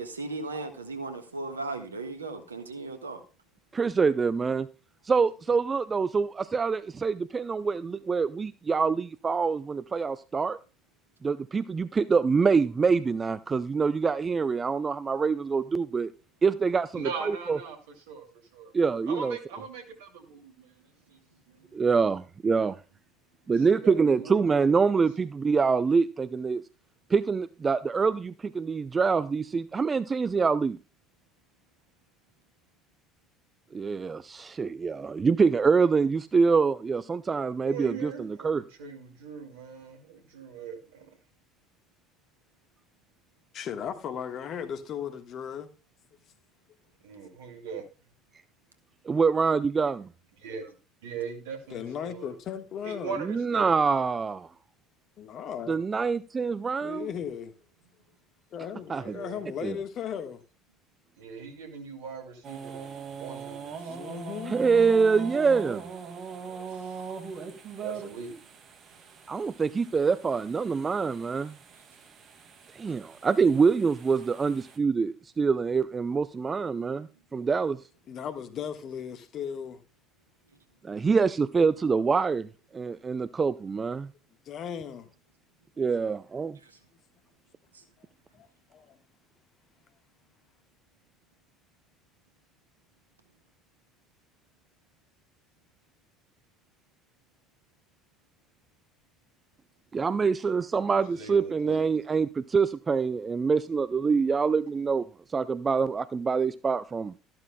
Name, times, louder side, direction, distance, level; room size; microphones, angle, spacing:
voice 1, 0.0-3.2 86.5-86.8 87.7-87.8, right 3 dB, 90° right, 1.4 m, -37 dB
voice 2, 3.7-4.7 5.0-10.6 11.2-16.1 16.4-17.6 18.7-19.4 21.7-22.8 23.5-26.6 27.1-30.8 33.7-38.6 49.1-50.1 53.3-54.5 55.7-57.1 58.9-59.2 59.6-59.8 64.5-65.8 69.3-71.5 72.7-77.8 80.8-82.5 82.7-84.1 85.8-86.6 99.9-105.0 105.3-107.1, right 5 dB, 30° right, 0.5 m, -25 dB
voice 3, 17.0-18.3 18.5-18.7 19.1-21.2 21.5-21.8 23.5-24.4 37.6-41.2 47.0-47.8 50.4-52.4 52.8-54.1 58.9-59.4 61.2-64.5 66.5-67.1 67.8-68.4 100.9-101.9, right 6 dB, 75° right, 2.5 m, -41 dB
voice 4, 43.5-45.7 51.7-53.1 55.2-55.8 56.8-57.5 58.5-60.4 63.9-64.6 78.1-79.8 84.5-85.1 88.4-88.5 88.7-88.9, left 8 dB, 50° left, 1.4 m, -36 dB
sound 1, 62.4-74.8, right 6 dB, 50° right, 2.1 m, -42 dB
13.5 x 12.5 x 2.3 m
figure-of-eight pair, 60°, 0 cm